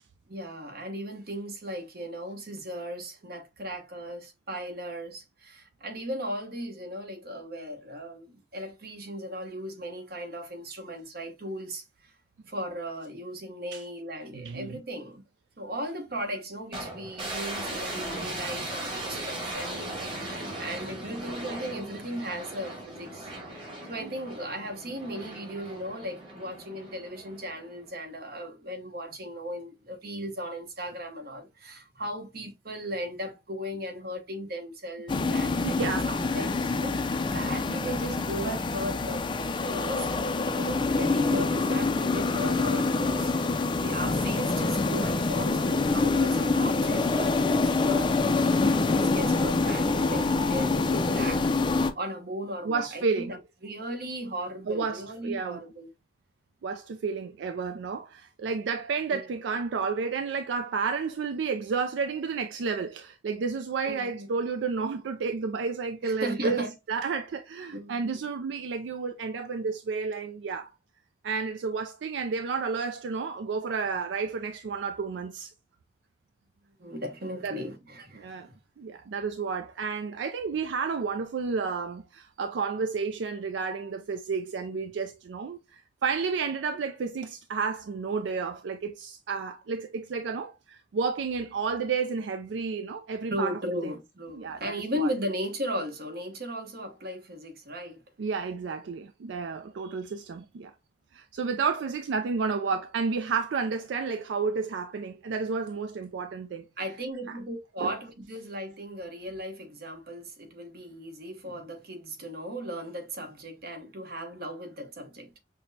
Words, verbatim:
Yeah, and even things like, you know, scissors, nutcrackers, pilers, and even all these, you know, like uh, where um, electricians and all use many kind of instruments, right? Tools for uh, using nail and everything. So all the products, you know, which we use in our daily life and which can handle and everything. So I think everything has a physics. So I think I have seen many videos, you know, like watching in television channels and uh, when watching, you know, in reels on Instagram and all, how people end up going and hurting themselves, and I think sometimes, you know, badly they just go and hurt uh, others. So I think all this actually hurts us because we, our face just go and falls with how some object uh, hits or our face gets hurt badly, like there will be a crack on a bone or what. Worst I think feeling. that's really horrible, Worst, really yeah, horrible. worst feeling ever, no? Like that pain that we can't tolerate, and like our parents will be exaggerating to the next level. Like this is why I told you to not to take the bicycle and this, that, and this would be like you will end up in this way line, yeah. And it's the worst thing, and they will not allow us to know go for a ride for next one or two months. That, Definitely. uh, yeah, that is what. And I think we had a wonderful um, a conversation regarding the physics, and we just, you know, finally we ended up like physics has no day off. Like it's uh like it's like, you know, working in all the days in every, you know, every part True, of the true, things. true. Yeah, And that is even what. with the nature also, nature also apply physics, right? Yeah, exactly. The total system. Yeah. So without physics, nothing gonna work, and we have to understand like how it is happening, and that is what's the most important thing. I think if you start with this, I think uh, real life examples, it will be easy for the kids to know, learn that subject and to have love with that subject.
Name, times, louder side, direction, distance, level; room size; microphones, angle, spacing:
voice 1, 0.3-12.1 12.5-15.2 15.6-48.1 48.4-51.4 51.9-55.9 59.1-59.3 63.9-64.3 66.0-66.7 67.7-68.2 76.8-78.5 93.3-98.0 106.8-115.3, equal, 60° right, 1.0 m, -37 dB
voice 2, 14.3-14.8 24.0-24.1 35.6-36.1 52.7-53.4 54.7-55.6 56.6-70.7 71.2-75.5 77.4-77.6 78.1-78.5 78.8-93.5 93.8-93.9 94.3-95.1 98.2-100.7 101.1-106.6 107.3-107.4 107.8-107.9, right 5 dB, 80° right, 0.4 m, -31 dB
sound 1, 16.7-27.9, right 1 dB, 30° right, 1.8 m, -38 dB
sound 2, 35.1-51.9, left 3 dB, 25° left, 0.3 m, -26 dB
5.9 x 2.1 x 2.7 m
head